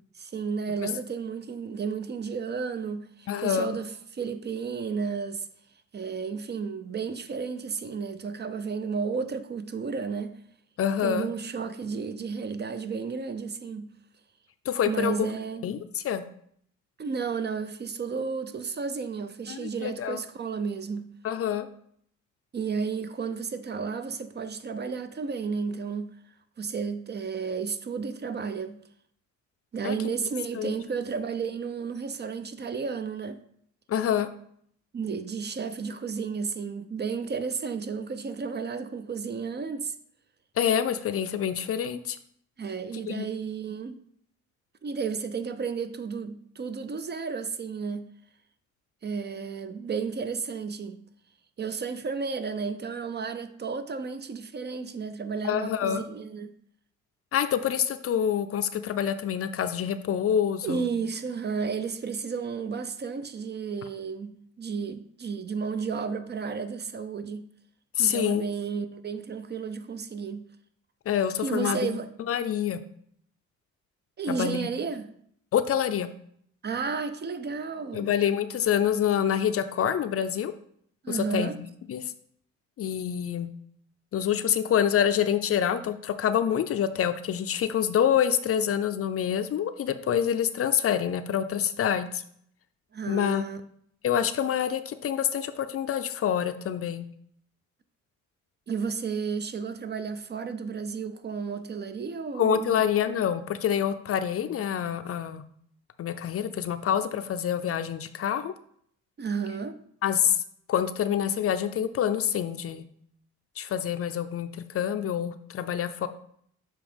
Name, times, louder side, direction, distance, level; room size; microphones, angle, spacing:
voice 1, 0.2-5.5 5.9-10.3 11.0-13.9 14.9-15.6 17.0-21.1 22.5-26.1 26.6-28.8 29.7-33.4 34.9-39.9 42.6-44.0 44.8-48.1 49.0-51.0 51.6-56.5 60.6-67.5 68.0-70.4 71.4-72.1 74.2-75.1 76.6-78.1 81.0-81.6 92.9-93.6 98.7-102.8 109.2-109.8, right 5 dB, 35° right, 0.5 m, -32 dB
voice 2, 3.3-3.7 10.8-11.3 14.7-15.3 15.6-16.2 19.5-20.2 21.2-21.7 29.8-29.9 30.5-30.7 33.9-34.3 40.6-42.2 43.1-43.2 55.4-56.0 57.3-60.9 68.0-68.5 71.1-72.8 74.3-74.7 75.5-76.1 77.9-80.5 81.1-82.1 82.8-83.5 84.1-92.2 93.1-93.4 94.0-97.1 102.4-105.4 106.0-108.5 110.0-110.4 110.7-112.8 113.6-116.1, left 9 dB, 50° left, 0.5 m, -27 dB
7.0 x 2.9 x 5.1 m
cardioid pair, 90°, 30 cm